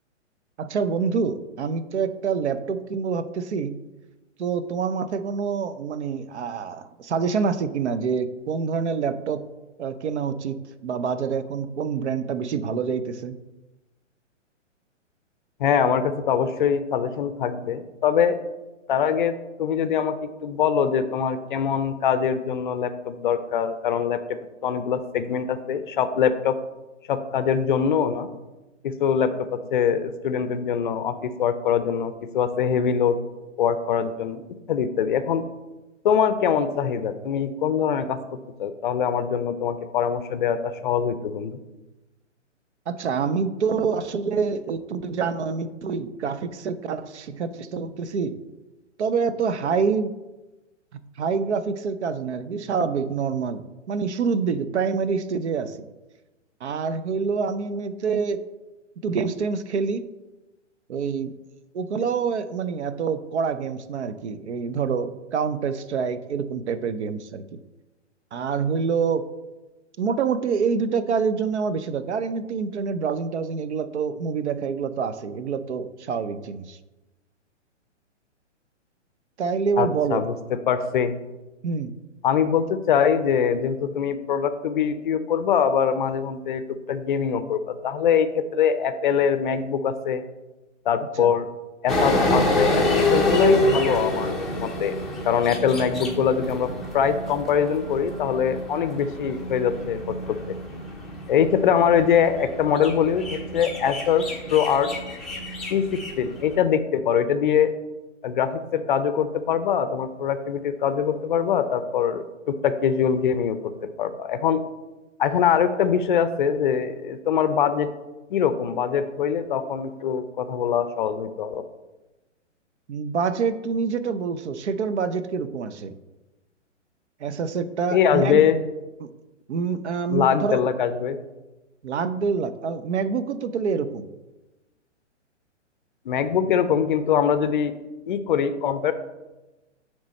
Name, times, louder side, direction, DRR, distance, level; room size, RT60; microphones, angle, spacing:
voice 1, 0.6-3.8 4.4-9.5 9.8-13.4 42.9-48.4 49.0-50.2 51.2-55.8 56.6-58.4 59.0-60.0 60.9-61.3 61.7-67.6 68.3-69.2 70.0-76.8 79.4-80.2 81.6-81.9 91.2-91.3 122.9-125.9 127.2-128.4 129.0-129.1 129.5-130.6 131.8-134.1, right 5 dB, 65° right, 13 dB, 0.6 m, -26 dB
voice 2, 15.6-18.4 18.9-20.2 20.4-24.2 24.6-26.6 27.1-28.3 28.8-33.2 33.6-34.4 34.7-35.4 36.0-41.6 79.8-81.1 82.2-86.6 86.9-90.2 90.9-91.5 91.8-95.0 95.2-100.6 101.3-104.2 104.5-104.9 105.7-107.7 108.2-113.7 114.0-114.6 115.2-117.9 118.3-121.6 127.9-128.6 130.1-131.2 136.1-137.7 138.1-138.9, left 7 dB, 45° left, 11 dB, 0.5 m, -23 dB
sound 1, 91.9-106.5, left 1 dB, ahead, 0.6 m, -27 dB
9.4 x 3.3 x 4.2 m, 1.1 s
hypercardioid pair, 130°, 37 cm